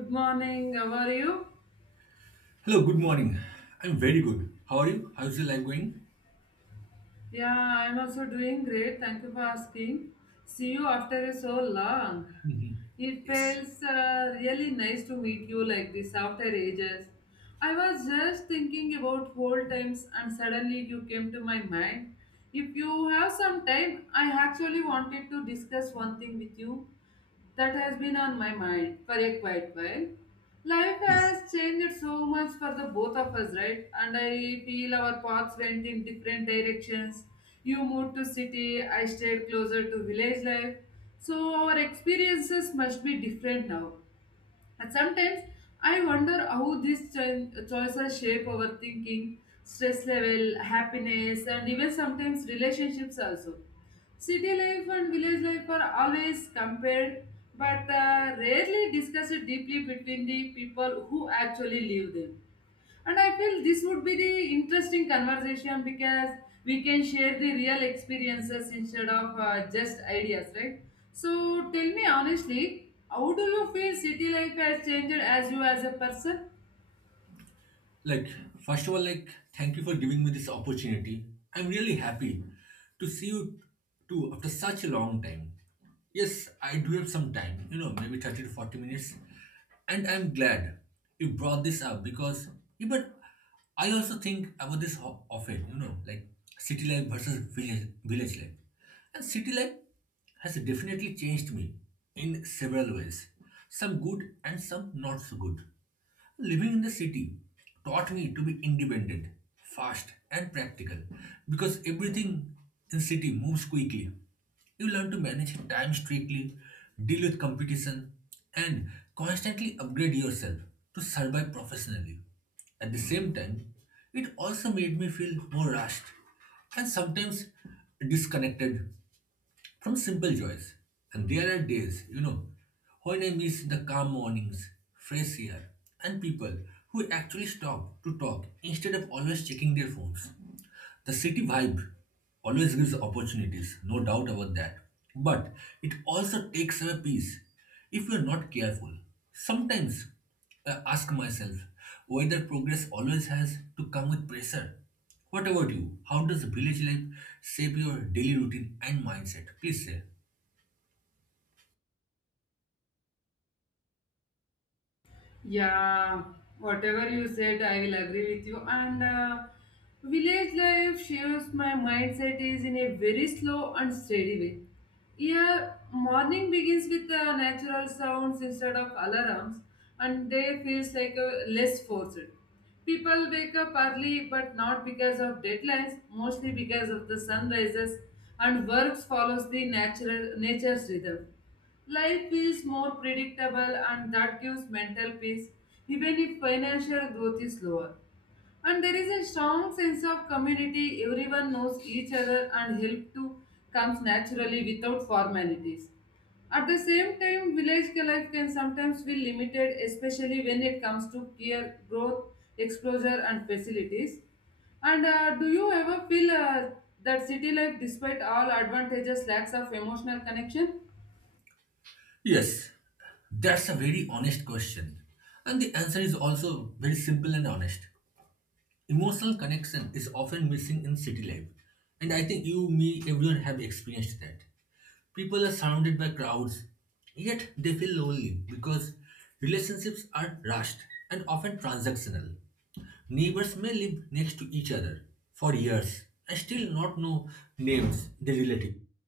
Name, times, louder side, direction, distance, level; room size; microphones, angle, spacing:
voice 1, 0.0-1.5 7.3-10.0 10.6-12.3 13.0-17.1 17.6-22.1 22.5-26.8 27.6-30.1 30.6-37.2 37.6-40.8 41.3-44.0 44.8-45.5 45.8-49.3 49.7-53.6 54.3-57.2 57.5-62.3 63.1-70.8 71.2-72.8 73.1-76.4 165.4-166.3 166.6-169.5 170.0-174.6 175.2-179.6 180.0-182.3 182.9-188.0 188.4-191.2 191.9-195.4 195.9-197.9 198.6-203.3 203.7-205.8 206.5-212.2 212.6-214.1 214.8-220.7, left 3 dB, 30° left, 0.4 m, -29 dB
voice 2, 2.6-5.9 12.4-12.7 13.2-13.3 31.1-31.2 77.3-77.4 78.0-81.2 81.5-82.5 83.0-83.5 84.1-85.5 86.1-89.5 89.9-90.7 91.2-92.5 92.8-93.3 93.8-96.2 96.6-98.5 98.9-99.8 100.4-101.7 102.2-103.2 103.5-105.6 106.4-107.3 107.8-109.3 109.7-110.0 110.3-112.5 112.9-114.1 114.8-118.1 118.5-120.6 120.9-122.1 122.8-123.6 124.1-126.1 126.7-127.7 128.0-128.8 129.8-130.7 131.1-132.4 133.0-134.7 135.0-135.6 136.0-136.6 136.9-141.9 142.4-144.7 145.1-147.4 147.9-148.9 149.3-150.0 150.7-154.7 155.3-160.0 221.9-222.0 222.2-222.7 223.0-224.9 225.5-227.8 228.9-231.4 232.0-234.3 235.1-236.6 237.2-242.3 242.8-245.0 245.4-246.0 246.3-248.7, right 4 dB, 45° right, 0.4 m, -31 dB
3.5 x 2.1 x 3.2 m
head